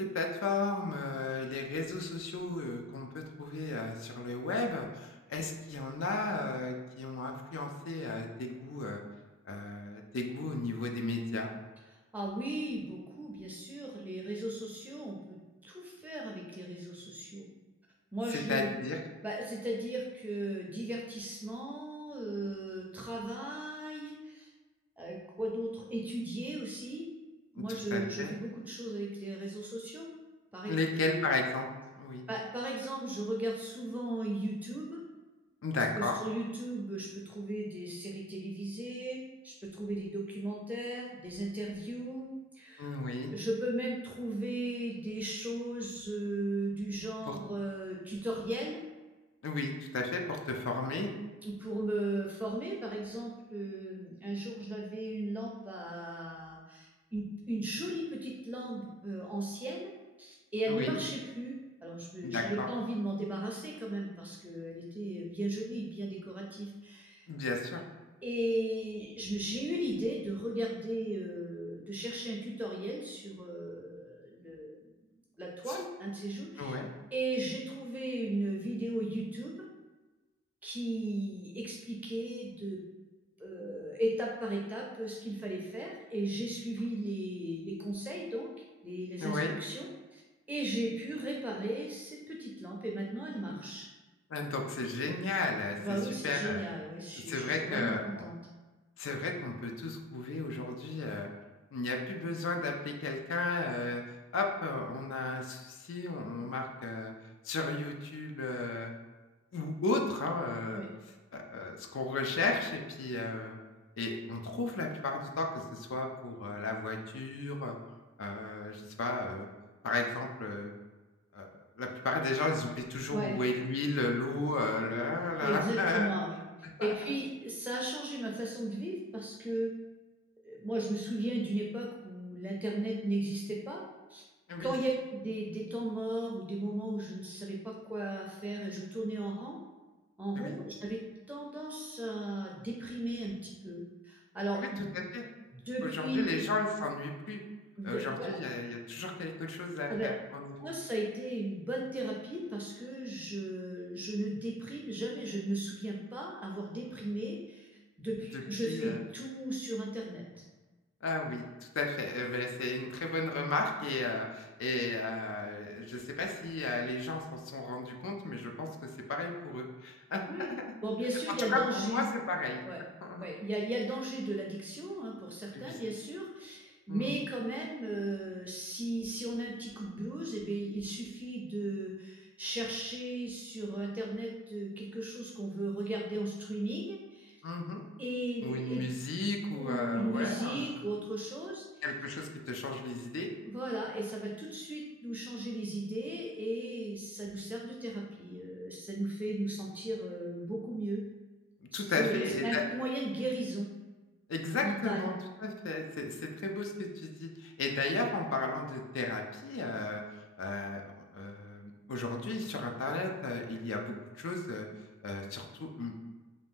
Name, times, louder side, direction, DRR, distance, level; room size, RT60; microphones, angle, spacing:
voice 1, 0.0-9.0 9.5-11.5 18.3-19.0 27.6-28.3 30.7-31.7 32.0-32.2 35.6-36.2 42.8-43.3 47.3-47.4 49.4-51.1 60.7-61.0 62.2-62.7 67.3-67.8 75.7-75.8 76.6-76.9 89.2-89.6 93.5-93.6 94.3-96.6 97.3-98.2 99.0-101.3 101.7-107.1 107.4-108.9 109.5-110.8 111.3-113.6 114.0-117.8 118.2-119.5 119.8-120.7 121.3-121.5 121.8-126.1 126.8-127.0 134.5-134.7 140.3-140.5 144.5-144.7 144.9-145.2 145.8-147.4 147.8-150.5 158.2-159.0 161.0-161.4 161.7-170.6 171.3-172.6 173.0-173.3 175.5-175.8 176.9-177.1 187.4-187.9 188.4-190.8 191.8-193.3 193.8-193.9 201.6-202.6 204.3-205.2 205.4-214.7 215.0-216.0, left 3 dB, 80° left, 3 dB, 0.4 m, -34 dB
voice 2, 12.1-17.5 18.1-18.7 19.2-24.5 25.0-27.0 27.5-30.1 30.5-30.8 32.3-35.0 35.8-42.9 43.3-48.8 51.4-59.9 60.2-67.3 68.2-74.8 75.4-76.7 77.1-79.5 80.6-82.8 83.4-88.5 88.8-90.2 90.5-93.9 95.8-98.4 110.7-110.9 122.7-122.8 123.1-123.4 125.4-126.4 126.8-129.7 130.4-133.8 134.1-134.2 134.6-139.6 140.2-141.0 141.3-144.9 145.5-146.5 147.8-148.4 149.9-150.1 150.6-157.7 158.0-160.4 170.3-170.5 170.8-172.0 172.6-172.8 173.2-187.4 188.0-188.8 189.5-191.6 193.5-201.0 201.7-203.7 204.6-205.1, right 1 dB, 10° right, -2 dB, 0.4 m, -36 dB
2.6 x 2.5 x 3.5 m, 1.2 s
head